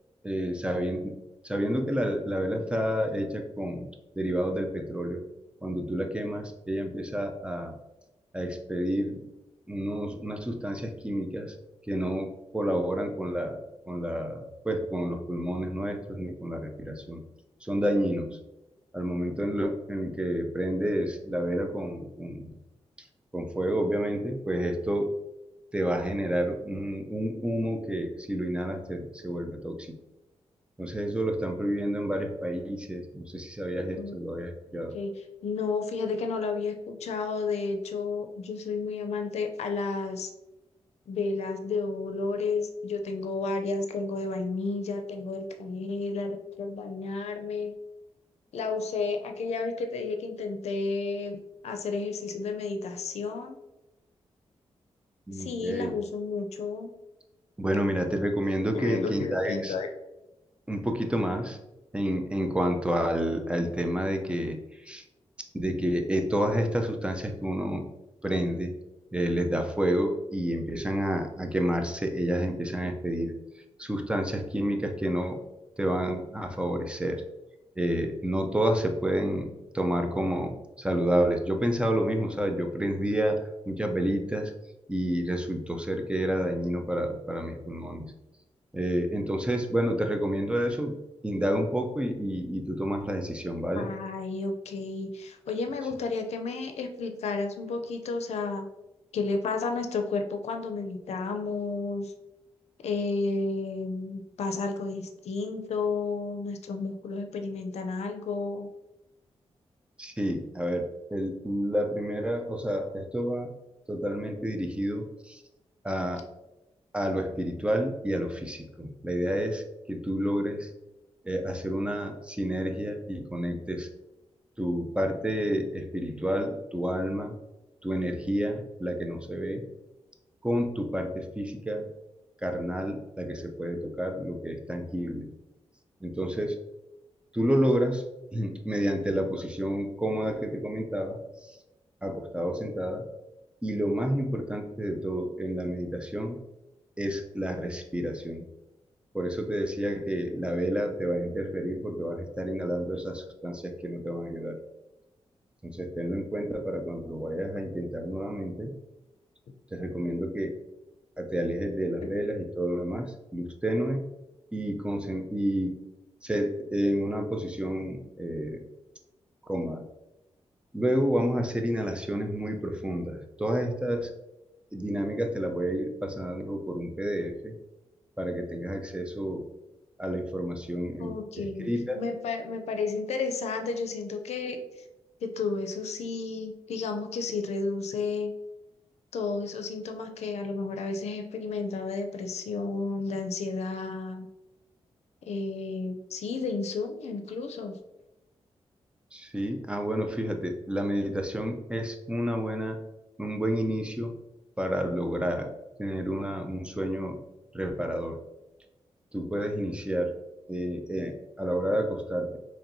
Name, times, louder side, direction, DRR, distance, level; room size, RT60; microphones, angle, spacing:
voice 1, 0.2-1.2 1.4-3.9 4.2-5.2 5.6-7.8 8.3-9.3 9.7-11.6 11.9-17.2 17.6-18.4 18.9-22.5 23.0-23.1 23.3-25.1 25.7-29.9 30.8-34.9 55.3-55.9 57.6-59.7 60.7-61.6 61.9-65.0 65.5-67.9 68.2-68.7 69.1-73.4 73.8-75.4 75.8-77.2 77.8-84.5 84.9-88.1 88.7-91.0 91.2-93.9 110.0-110.9 111.1-113.5 113.9-115.4 115.8-116.2 116.9-120.7 121.2-123.9 124.6-127.3 127.8-129.6 130.4-131.9 132.4-135.3 136.0-136.6 137.3-138.0 138.3-141.6 142.0-143.1 143.6-146.4 147.0-148.5 149.1-154.6 155.6-158.7 159.7-160.5 161.2-164.0 164.5-165.7 166.2-168.6 169.5-169.8 170.7-174.1 174.7-177.5 178.2-179.5 180.0-182.0 199.1-202.8 203.2-204.1 204.6-205.5 205.8-207.2 207.5-208.2 209.1-210.2 210.5-212.4, equal, 10° right, 4 dB, 0.5 m, -30 dB
voice 2, 34.9-40.3 41.1-47.7 48.5-53.6 55.3-56.9 58.7-59.9 93.8-98.7 99.1-102.1 102.8-108.7 162.0-162.2 181.0-181.7 181.9-184.6 185.2-188.3 189.1-194.3 195.2-197.8, left 4 dB, 85° left, 6 dB, 0.5 m, -32 dB
4.3 x 3.0 x 2.6 m, 0.97 s
wide cardioid pair, 105°, 11 cm